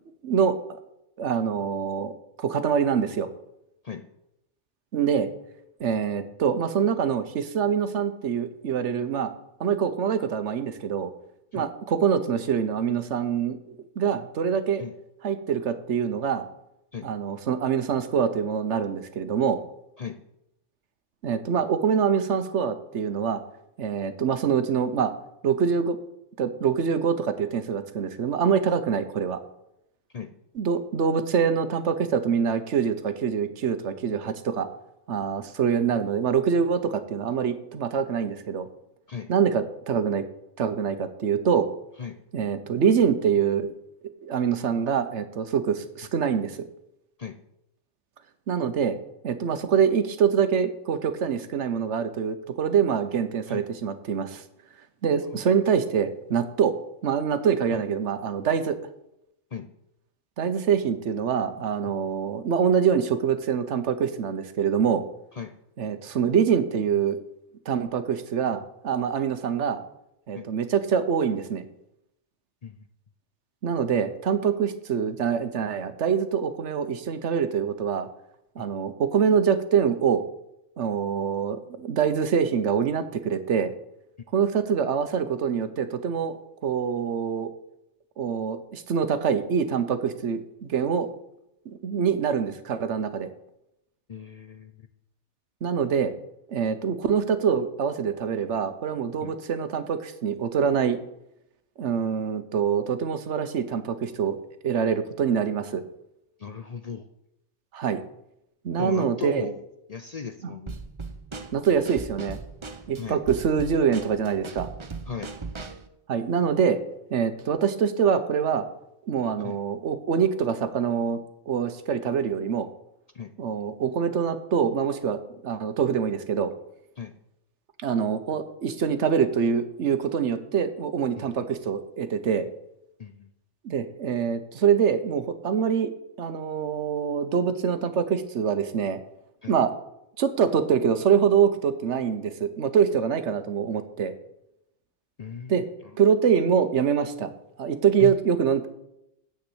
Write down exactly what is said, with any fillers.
の、あの、こう塊なんですよ。はい。で、えーっと、まあ、その中の必須アミノ酸っていう言われる、まあ、あまりこう細かいことはまあいいんですけど、はい。まあ、ここのつの種類のアミノ酸がどれだけはい。入ってるかっていうのが、はい。あの、そのアミノ酸スコアというものになるんですけれども、はい。えーっと、まあ、お米のアミノ酸スコアっていうのは、えーっと、まあ、そのうちの、まあ、ろくじゅうご、ろくじゅうごとかっていう点数がつくんですけど、まあ、あんまり高くない、これは。はい。ど動物性のタンパク質だとみんなきゅうじゅうとかきゅうじゅうきゅうとかきゅうじゅうはちとか、あそれになるので、まあ、ろくじゅうごとかっていうのはあんまり、まあ、高くないんですけど、はい。なんでか高くない、高くないかっていうと、はい。えーと、リジンっていうアミノ酸が、えーと、すごく少ないんです。はい。なので、えーとまあ、そこで一つだけこう極端に少ないものがあるというところで、まあ、減点されてしまっています。で、それに対して納豆、まあ、納豆に限らないけど、まあ、あの大豆。はい。大豆製品っていうのはあの、まあ、同じように植物性のタンパク質なんですけれども、はい。えーと、そのリジンっていうタンパク質が、あ、まあ、アミノ酸が、えーと、めちゃくちゃ多いんですね。うん。なので、タンパク質じゃない、じゃないや、大豆とお米を一緒に食べるということは、あの、お米の弱点を、大豆製品が補ってくれて、このふたつが合わさることによって、とても、こう、質の高いいいタンパク質源をになるんです、体の中で。えー、なので、えーと、このふたつを合わせて食べれば、これはもう動物性のタンパク質に劣らない、うーんと、とても素晴らしいタンパク質を得られることになります。なるほど。はい。なので、安いですもんね。納豆安いですよね。いっパック数十円とかじゃないですか。はい。はい。なので、えーと、私としてはこれはもうあの、はい、お, お肉とか魚をしっかり食べるよりも、はい、お, お米と納豆、まあ、もしくはあの豆腐でもいいですけど、はい、あのを一緒に食べるという、いうことによって主にタンパク質を得てて、はい、で、えー、それでもうあんまりあの動物性のタンパク質はですね、はい、まあちょっとは取ってるけどそれほど多く取ってないんです。まあ、取る必要がないかなとも思って。で、プロテインもやめました。一時よく飲ん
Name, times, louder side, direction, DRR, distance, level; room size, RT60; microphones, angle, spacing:
voice 1, 0.2-0.6 1.2-2.1 2.4-3.3 4.9-5.3 5.8-9.3 9.6-11.1 11.5-13.6 14.0-14.8 15.2-16.5 17.0-19.6 21.2-23.4 23.8-25.1 25.4-26.0 26.4-29.4 30.6-34.7 35.1-38.7 39.3-40.2 40.6-41.7 42.3-43.7 44.2-46.7 48.5-49.0 49.2-54.4 55.0-56.7 57.0-58.8 60.4-65.0 65.8-67.2 67.7-69.8 70.3-71.6 73.6-78.1 78.6-80.2 80.8-83.7 84.3-87.5 88.2-91.1 91.7-93.3 95.6-96.1 96.5-101.0 101.8-104.4 104.6-105.8 107.7-108.0 108.6-109.5 110.4-110.5 111.5-112.4 112.9-114.7 116.1-116.8 117.1-118.6 119.1-122.7 123.4-126.5 127.8-132.5 133.6-135.9 136.2-139.0 139.5-139.7 140.2-144.1 145.5-145.6 146.0-147.3 147.6-148.7, right 7 dB, 75° right, 11 dB, 1.2 m, -25 dB
voice 2, 94.1-94.8 99.2-99.3 106.4-107.0 108.7-109.6 109.9-110.8 113.0-113.2 115.1-115.3 119.4-119.6 123.1-123.3 127.0-127.1 131.2-131.5 133.0-133.3 139.4-139.6 145.2-145.5 145.8-146.0 148.0-148.1, left 6 dB, 45° left, 8 dB, 0.5 m, -37 dB
Drum kit / Snare drum, 110.7-115.9, right 4 dB, 30° right, 0.7 m, -38 dB
8.0 x 6.9 x 7.9 m, 0.82 s
omnidirectional pair, 1.2 m